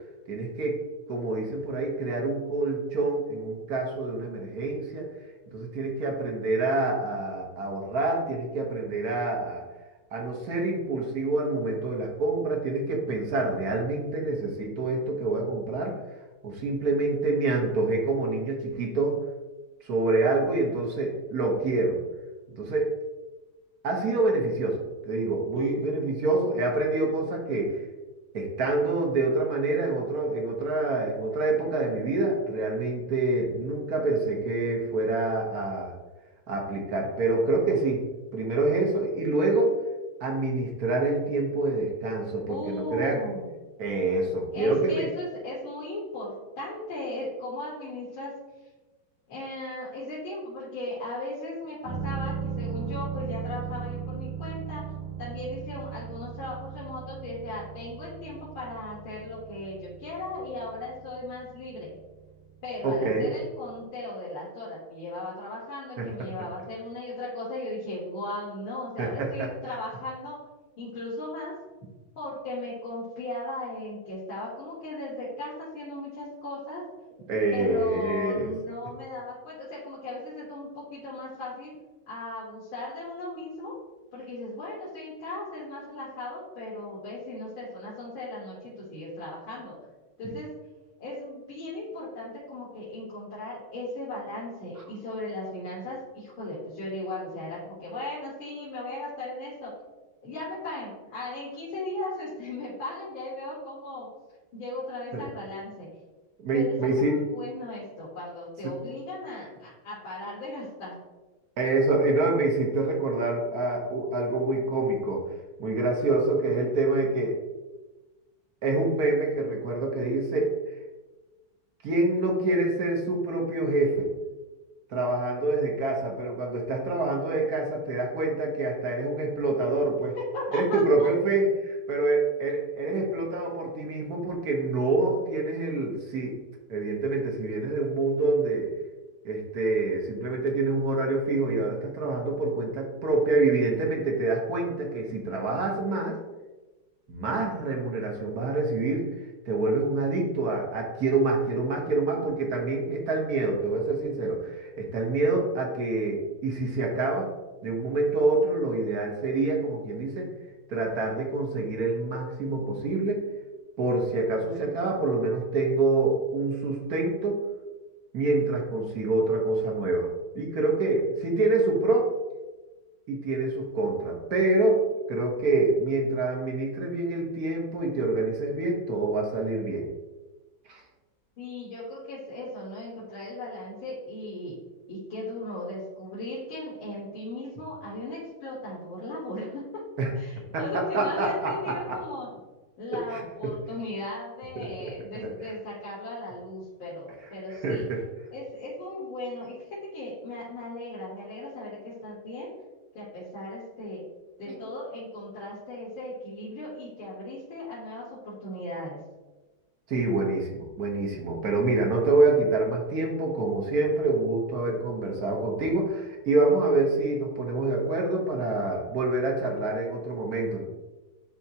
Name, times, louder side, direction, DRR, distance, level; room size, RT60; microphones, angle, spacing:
voice 1, 0.3-0.8 1.1-5.1 5.5-9.6 10.1-16.0 16.4-19.2 19.8-22.0 22.5-22.9 23.8-27.8 28.3-35.9 36.5-38.1 38.3-39.8 40.2-43.2 43.8-45.1 62.8-63.3 66.0-66.3 69.0-69.5 77.3-78.5 90.2-90.3 105.1-105.2 106.4-107.2 108.6-108.7 111.6-115.2 115.6-117.4 118.6-120.5 121.8-124.1 124.9-130.2 130.5-136.3 136.7-138.7 139.2-146.2 147.1-149.1 149.5-157.3 157.6-160.3 160.7-163.2 163.8-167.4 168.1-170.1 170.3-172.1 173.1-174.8 175.1-179.9 180.7-180.8 190.0-190.1 190.5-192.0 193.1-193.5 194.6-194.9 195.2-195.3 197.5-198.0 204.5-204.6 209.9-220.6, right 2 dB, 50° right, 0 dB, 1.4 m, -26 dB
voice 2, 42.5-43.5 44.5-48.3 49.3-54.8 55.2-61.9 62.6-70.4 70.8-71.5 72.2-76.9 77.5-81.7 82.1-83.7 84.1-89.8 90.2-90.5 91.0-99.7 100.2-104.1 104.5-105.9 106.5-111.0 130.1-131.1 181.4-184.6 184.9-189.7 190.2-192.3 192.8-197.8 198.3-199.6 199.9-202.5 203.0-204.0 204.4-209.0, left 1 dB, 75° left, -7 dB, 2.3 m, -37 dB
sound 1, 51.8-63.4 63.7-63.8, right 7 dB, 85° right, 1.9 m, -37 dB
10.0 x 3.5 x 2.8 m, 1.2 s
omnidirectional pair, 2.3 m